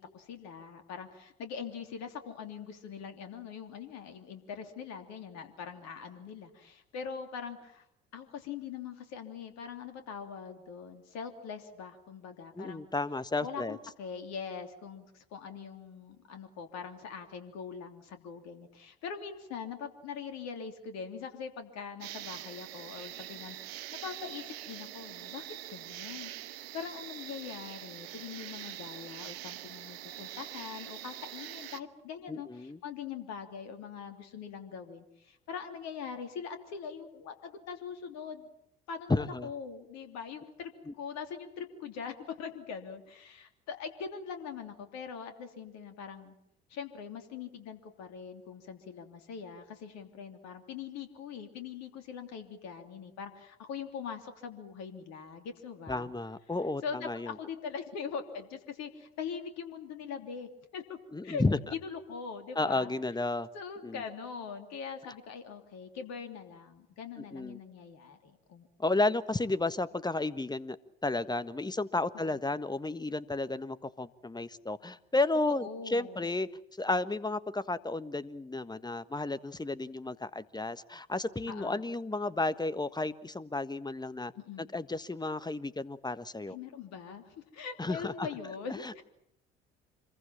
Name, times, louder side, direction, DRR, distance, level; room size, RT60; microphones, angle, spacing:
voice 1, 0.1-7.8 8.1-12.8 13.4-38.5 38.9-39.1 39.4-40.7 41.0-46.3 46.7-56.1 56.8-61.0 61.2-61.4 61.8-62.9 63.5-68.7 72.1-72.4 75.5-76.3 81.5-81.8 84.3-84.6 86.5-89.0, left 6 dB, 55° left, 7 dB, 3.1 m, -42 dB
voice 2, 12.6-13.8 32.3-32.8 39.1-39.5 40.9-41.0 55.9-57.3 61.1-61.6 62.5-63.5 63.8-64.0 67.3-67.6 68.8-70.8 71.0-76.5 76.8-84.3 84.6-86.6 87.8-88.3 88.8-89.0, left 2 dB, 15° left, 14 dB, 1.4 m, -32 dB
sound 1, 22.0-31.8, right 13 dB, 70° right, 1.1 m, -44 dB
27.0 x 22.5 x 7.5 m, 0.76 s
figure-of-eight pair, 50°, 31 cm